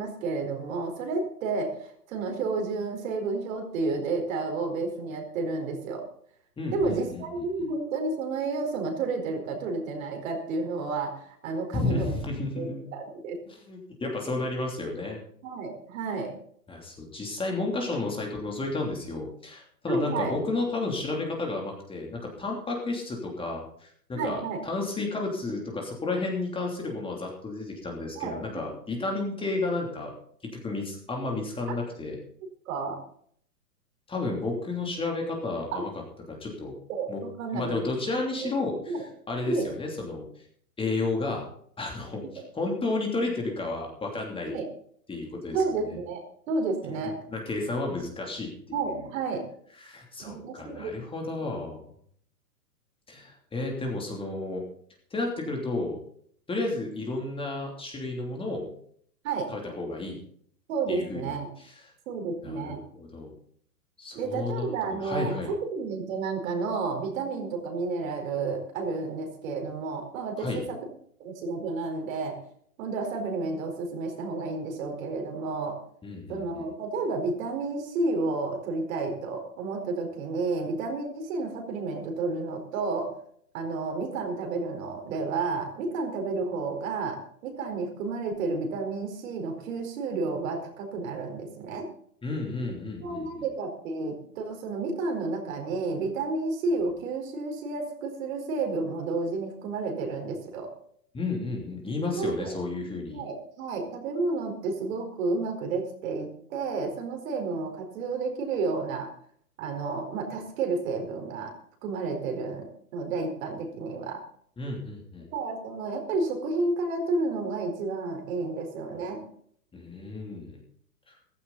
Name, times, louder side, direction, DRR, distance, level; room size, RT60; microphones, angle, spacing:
voice 1, 0.0-6.0 6.7-12.2 12.6-13.4 15.4-16.3 19.9-20.3 24.1-24.6 28.1-28.7 29.0-29.1 31.7-31.8 32.7-33.0 35.7-35.8 36.9-37.1 37.4-37.9 38.4-38.5 38.9-39.0 39.5-39.7 44.5-44.6 45.5-46.2 46.5-47.2 48.7-49.4 50.2-50.9 51.4-51.5 59.2-59.5 60.7-61.5 62.1-62.8 64.1-70.8 71.2-72.4 72.8-75.8 76.3-83.1 83.5-91.9 93.0-100.7 102.2-102.6 103.1-109.1 109.6-111.5 111.8-114.2 115.3-119.2, right 3 dB, 50° right, 3 dB, 4.6 m, -31 dB
voice 2, 6.6-7.2 11.7-12.8 13.5-15.2 16.7-30.1 30.6-32.2 34.1-35.9 36.3-36.7 37.1-37.2 37.5-40.3 40.8-41.5 41.8-44.5 45.1-46.0 47.1-49.0 49.8-51.9 53.1-54.6 55.1-56.0 56.5-58.7 59.5-60.2 60.9-61.9 62.4-63.3 64.0-65.5 70.4-70.6 76.0-76.6 92.2-93.3 101.1-103.2 114.6-115.3 119.7-120.6 121.1-121.2, left 2 dB, 10° left, 0 dB, 2.9 m, -32 dB
15.0 x 14.0 x 4.1 m, 0.62 s
hypercardioid pair, 125°, 49 cm